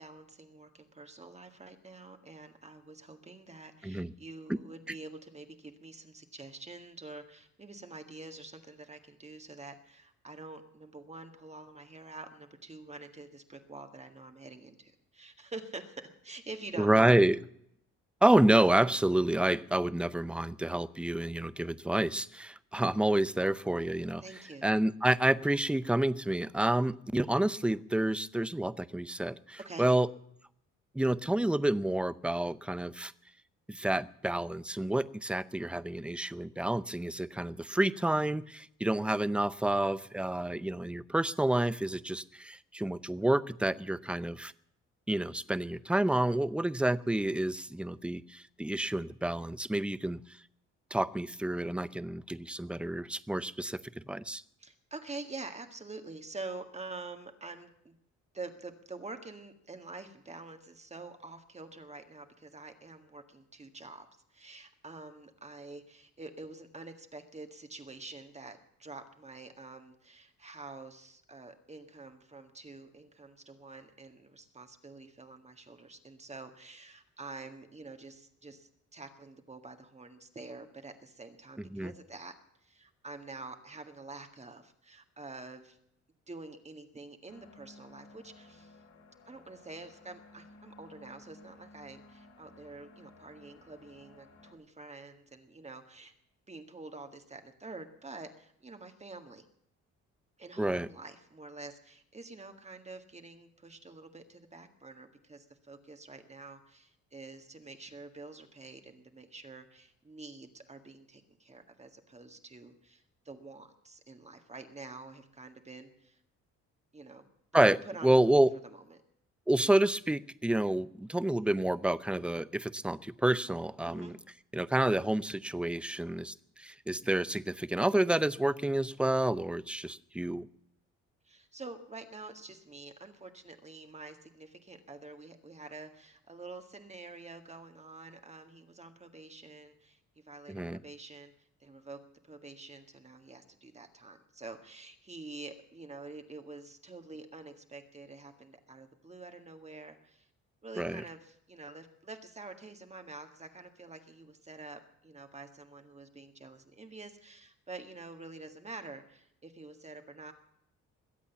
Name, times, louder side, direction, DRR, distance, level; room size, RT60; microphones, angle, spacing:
voice 1, 0.0-17.2 24.2-24.7 29.6-29.9 54.6-57.9 58.3-64.1 64.3-82.4 82.6-85.8 86.3-88.8 89.3-96.1 96.5-99.5 100.4-116.2 116.9-117.3 117.9-118.3 118.6-119.0 123.8-124.1 131.3-150.3 150.6-160.3, right 3 dB, 20° right, 6 dB, 1.7 m, -47 dB
voice 2, 16.8-17.4 18.2-24.2 24.6-30.1 30.9-33.1 33.7-44.5 45.1-50.2 50.9-53.8 54.1-54.4 81.6-81.9 100.6-100.9 117.5-117.8 118.0-118.5 119.5-124.1 124.5-130.5 140.5-140.8 150.8-151.0, right 1 dB, 5° right, 16 dB, 0.6 m, -29 dB
sound 1, 87.3-94.5, left 2 dB, 65° left, 4.2 m, -56 dB
21.5 x 8.4 x 7.1 m, 0.72 s
cardioid pair, 90°, 30 cm